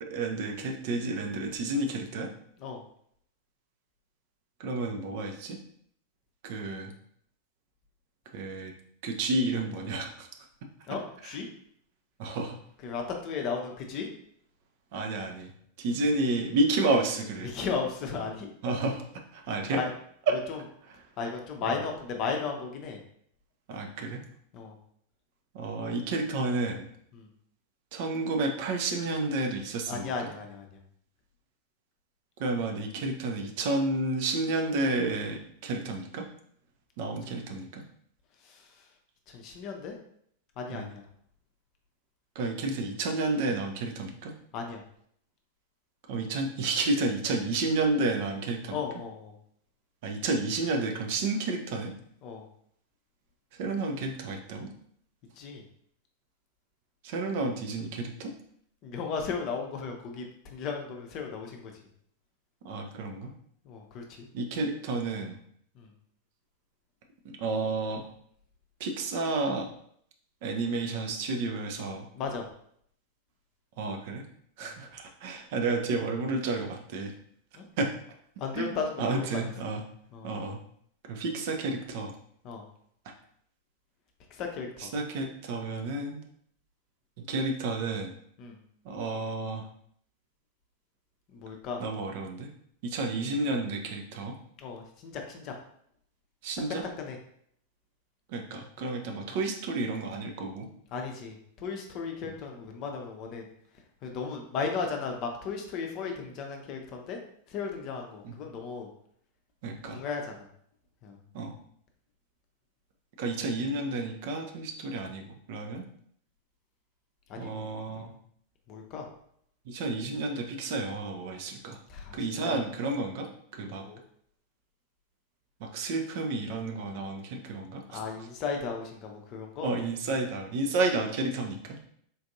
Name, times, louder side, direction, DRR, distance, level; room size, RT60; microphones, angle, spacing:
voice 1, 0.0-2.3 4.6-5.6 6.4-6.9 8.3-8.7 9.0-10.3 12.2-12.6 14.9-15.5 15.8-17.5 18.6-19.0 19.3-19.8 20.3-20.4 23.7-24.2 25.5-26.9 27.9-30.1 32.4-36.2 37.0-37.8 40.7-40.9 42.4-44.3 46.1-48.8 50.0-51.9 53.6-54.7 57.0-58.3 62.6-63.3 64.3-65.4 67.2-68.0 68.8-69.7 70.4-72.1 73.8-74.2 74.6-77.1 77.8-77.9 78.5-79.8 80.2-80.6 81.1-82.1 84.8-86.2 87.2-88.1 88.8-89.6 91.8-92.5 92.8-94.4 96.4-96.8 98.3-100.7 108.2-108.4 109.6-110.0 111.3-111.5 113.2-115.8 117.4-118.1 119.7-121.8 122.1-123.3 123.6-123.8 125.6-128.0 129.6-131.8, right 2 dB, 50° right, 3 dB, 0.5 m, -31 dB
voice 2, 10.9-11.5 12.8-14.1 17.4-18.5 19.7-19.9 20.5-20.6 21.2-23.0 24.5-24.7 27.1-27.3 29.9-30.8 38.4-38.6 39.3-39.9 40.6-41.0 44.5-44.8 48.7-49.3 52.2-52.5 55.4-55.6 58.8-61.7 63.7-64.3 65.8-65.9 72.1-72.4 74.6-74.7 77.5-77.6 78.4-79.4 80.1-80.3 82.4-82.6 84.3-84.9 88.4-88.6 91.3-91.8 94.6-95.5 96.7-97.2 100.9-103.4 104.0-107.2 107.5-108.9 109.8-110.5 111.0-111.2 117.3-117.7 118.7-119.0 121.9-122.2 122.4-122.6 123.8-124.0 127.9-129.7, left 5 dB, 40° left, 2 dB, 0.6 m, -35 dB
3.8 x 2.5 x 2.6 m, 0.66 s
figure-of-eight pair, 90°, 0 cm